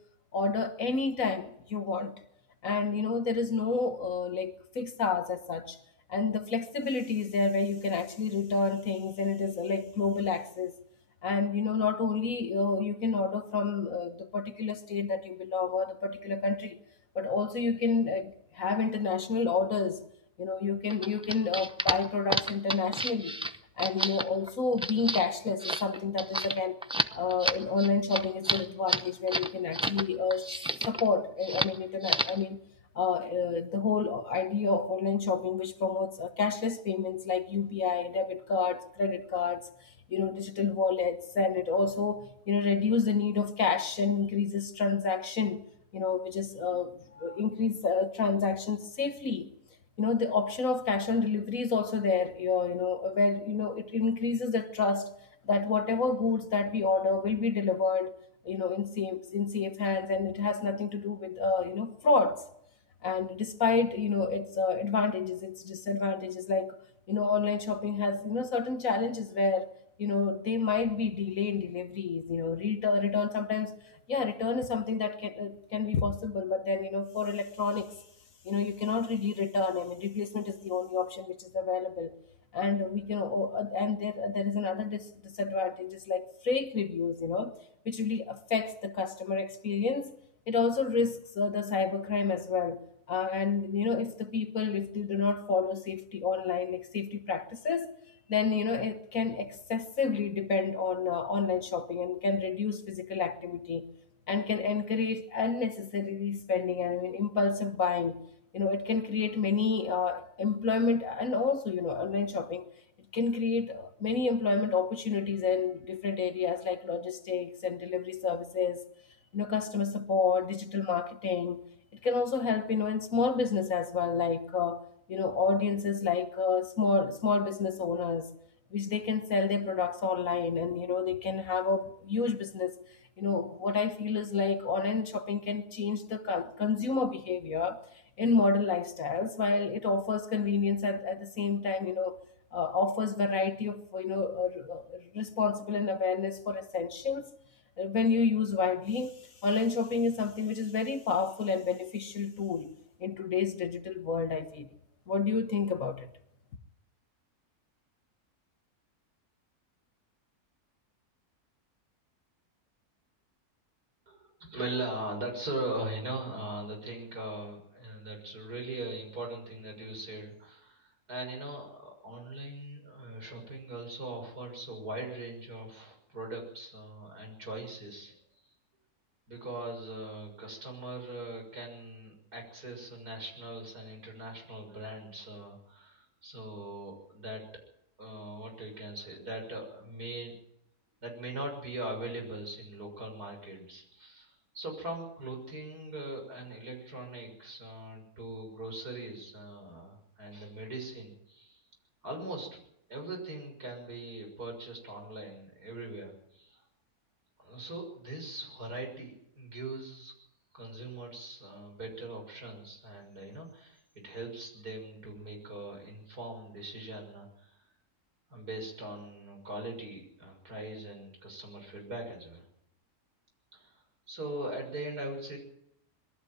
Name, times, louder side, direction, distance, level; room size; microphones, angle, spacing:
voice 1, 0.3-2.2 2.6-5.8 6.1-10.7 11.2-16.8 17.1-20.0 20.4-23.4 23.8-26.8 27.1-32.6 32.9-39.6 40.1-45.6 45.9-49.5 50.0-55.1 55.4-58.1 58.4-62.4 63.0-66.7 67.1-69.7 70.0-73.8 74.1-77.9 78.4-82.1 82.5-87.5 87.8-90.1 90.5-92.8 93.1-97.9 98.3-103.9 104.3-108.2 108.5-112.7 113.1-118.8 119.3-121.6 122.0-124.8 125.1-128.3 128.7-132.8 133.2-137.8 138.2-142.2 142.5-147.3 147.8-149.1 149.4-152.7 153.0-154.7 155.1-156.1, left 5 dB, 60° left, 1.7 m, -29 dB
sound 1, 20.9-30.0 30.3-31.1 31.4-31.7 32.0-32.4, right 1 dB, 5° right, 0.4 m, -31 dB
voice 2, 164.1-178.2 179.3-187.6 188.0-190.3 191.0-201.6 202.0-202.6 202.9-206.6 207.4-210.1 210.5-217.5 218.3-222.4 223.5-223.7 224.1-225.4, right 1 dB, 85° right, 7.2 m, -41 dB
22.0 x 14.5 x 9.3 m
omnidirectional pair, 1.6 m